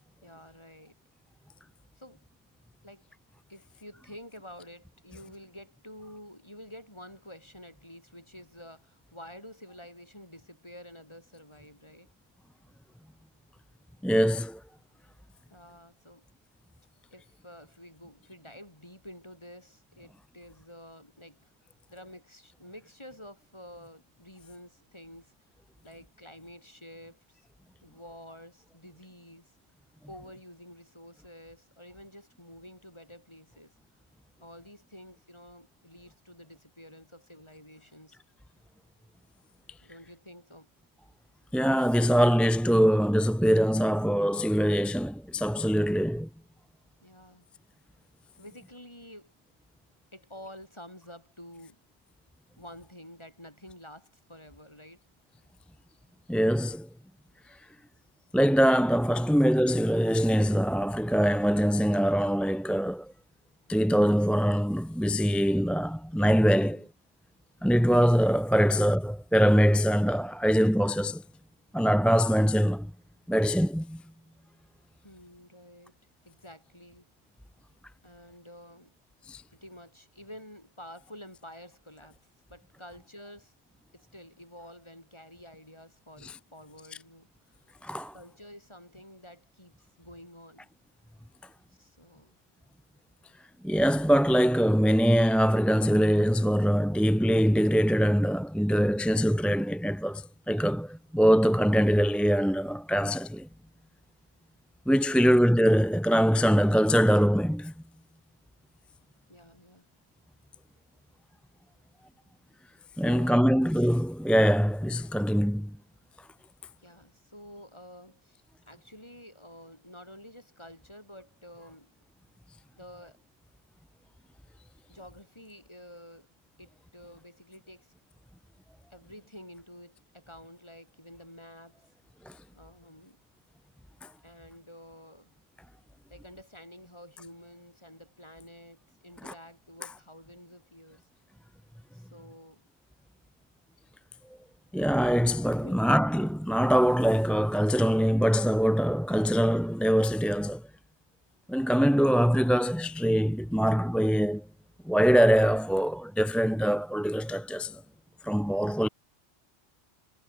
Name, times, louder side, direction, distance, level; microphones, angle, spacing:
voice 1, 0.2-1.0 2.0-2.3 2.8-3.1 3.5-12.1 15.5-16.3 17.1-21.5 21.9-25.5 25.8-27.5 27.8-29.5 30.1-33.8 34.4-38.2 39.8-40.7 47.0-47.5 48.3-49.3 50.1-51.8 52.6-55.0 66.5-66.9 75.0-76.0 76.2-77.1 78.0-78.9 79.5-83.5 83.9-87.6 88.1-90.7 91.7-92.4 104.9-105.4 109.3-109.9 112.2-112.3 113.0-113.6 116.8-121.9 122.8-123.2 124.9-126.3 126.6-127.9 128.9-131.9 132.5-133.2 134.2-135.4 136.1-141.1 141.9-142.6 145.6-145.9 153.1-153.3, left 1 dB, 25° left, 7.7 m, -49 dB
voice 2, 14.0-14.6 41.5-46.3 56.3-56.9 58.3-63.1 63.7-66.9 67.6-71.2 71.7-72.9 73.3-74.0 79.3-79.4 86.2-86.4 87.8-88.1 93.6-103.5 104.9-107.7 113.0-115.7 132.3-132.4 139.2-139.3 144.7-150.6 151.5-154.5 154.8-157.8 158.2-158.9, equal, ahead, 0.6 m, -23 dB
omnidirectional pair, 1.1 m